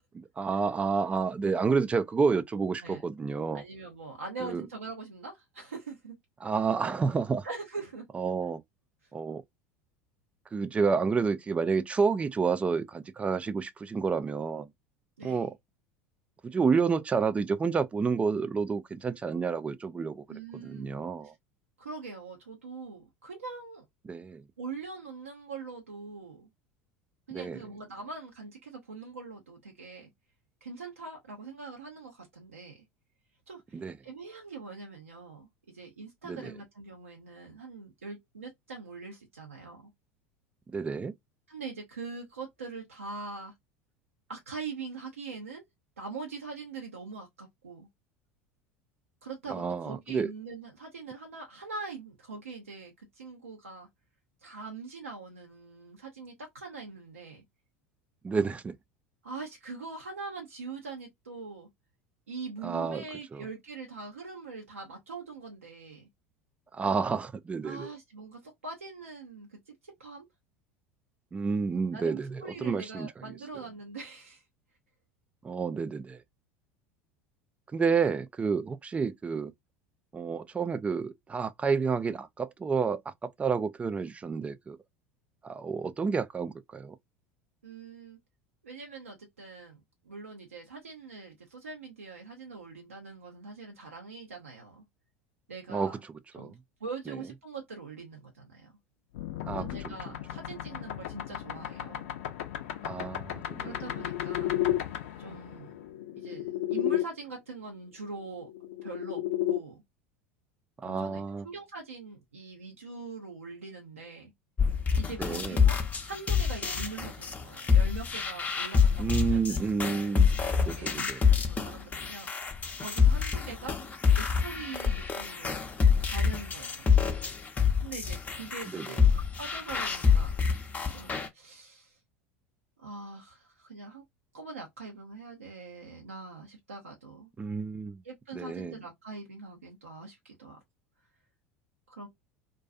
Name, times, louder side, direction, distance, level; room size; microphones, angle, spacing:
voice 1, 0.4-3.6 4.4-4.6 6.4-7.5 8.1-8.6 9.1-9.4 10.5-14.7 15.2-15.5 16.4-20.2 20.5-21.3 24.1-24.4 27.3-27.6 33.7-33.9 36.3-36.5 40.7-41.1 49.5-50.3 58.2-58.7 62.6-63.0 63.3-63.4 66.7-67.9 71.3-73.1 75.4-76.2 77.7-79.5 80.1-84.8 85.4-87.0 95.7-96.0 96.3-96.5 99.5-100.0 102.8-103.8 110.8-111.5 115.2-115.6 119.0-120.3 120.7-121.2 128.7-128.8 137.4-138.0 138.3-138.7, right 5 dB, 20° right, 0.3 m, -30 dB
voice 2, 3.5-6.2 7.4-8.1 15.2-15.5 20.3-21.0 21.8-23.8 24.6-26.5 27.3-30.1 30.6-32.8 33.5-35.5 35.7-39.9 41.5-43.5 44.3-45.6 46.0-47.9 49.2-53.9 54.4-57.4 59.2-61.7 62.3-66.1 67.6-70.3 71.9-74.4 87.6-88.2 88.6-89.8 90.1-94.8 95.5-96.0 96.3-96.5 96.8-98.7 99.6-102.1 103.6-104.6 105.2-105.7 106.2-108.5 108.8-109.8 110.8-114.3 114.9-115.8 116.0-119.6 119.9-122.3 122.8-123.8 124.2-125.6 126.0-126.9 127.8-130.4 130.9-132.0 132.8-134.0 134.3-137.3 138.0-140.6 141.9-142.1, right 4 dB, 80° right, 0.6 m, -43 dB
sound 1, 99.1-107.0 108.3-109.6, left 12 dB, 65° left, 0.5 m, -33 dB
sound 2, 114.6-131.3, left 6 dB, 20° left, 0.7 m, -26 dB
2.5 x 2.2 x 2.4 m
figure-of-eight pair, 75°, 7 cm